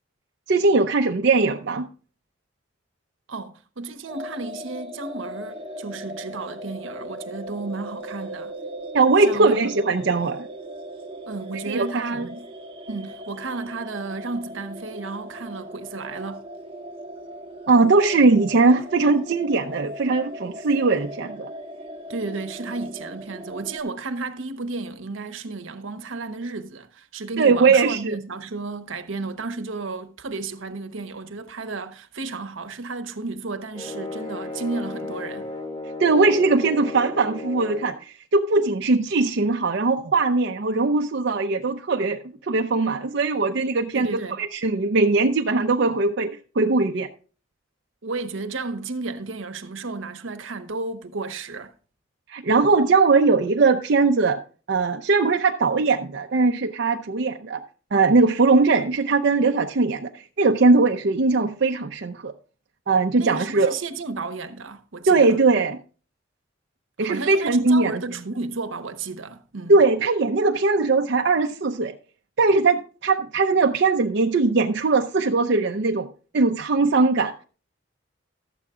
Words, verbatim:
最近有看什么电影吗？哦，我最近看了一些姜文儿就是执导的电影儿，我觉得都蛮好看的。哎，我也特别喜欢姜文儿。嗯，我觉最近有看什么？得他，嗯，我看了他的《让子弹飞》，然后看了《鬼子来了》。哦，都是以前非常经典的、非常有讽刺意味的片子。对对对，是他以前的片子。我记得我看他第一部电影应该是那个《阳光灿烂的日子》，是根据对，我王朔的那个也是。小说改编的。我当时就特别喜欢那个电影，我觉得拍的非常好，是他的处女作，但是真的惊艳了很多人。对，我也是那个片子反反复复的看，就不仅是剧情好，然后画面，然后人物塑造也都特别特别丰满，所以我对那个片子就特别对对对。痴迷，每年基本上都会回回回顾一遍。我也觉得这样经典的电影什么时候拿出来看都不过时。然后姜文有一个片子，呃，虽然不是他导演的，但是是他主演的，呃，那个《芙蓉镇》是他跟刘晓庆演的那个片子，我也是印象非常深刻。嗯、就那个是不是讲的是，谢晋导演的？我记对得对，也是好像应该是非常经姜文的处典的片子。女作吧，我记得。嗯，对，他演那个片子的时候才二十四岁，但是在他他在那个片子里面就演出了四十多岁人的那种那种沧桑感。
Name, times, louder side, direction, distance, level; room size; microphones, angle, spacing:
voice 1, 0.5-1.9 8.9-10.5 11.7-12.1 17.7-21.5 27.4-28.2 36.0-47.1 52.3-54.4 54.7-57.6 57.9-60.1 60.4-62.3 62.9-63.7 65.1-65.8 67.0-68.0 69.7-71.9 72.4-76.1 76.3-77.3, right 3 dB, 60° right, 0.5 m, -20 dB
voice 2, 3.3-8.5 9.3-9.7 11.3-12.5 12.9-16.5 22.1-35.5 43.6-44.4 48.0-51.7 63.2-65.4 67.0-69.8, right 3 dB, 75° right, 0.9 m, -33 dB
sound 1, 4.1-23.8, right 1 dB, 30° right, 0.8 m, -38 dB
sound 2, 33.7-38.0, left 3 dB, 25° left, 1.1 m, -34 dB
12.5 x 7.9 x 3.6 m
head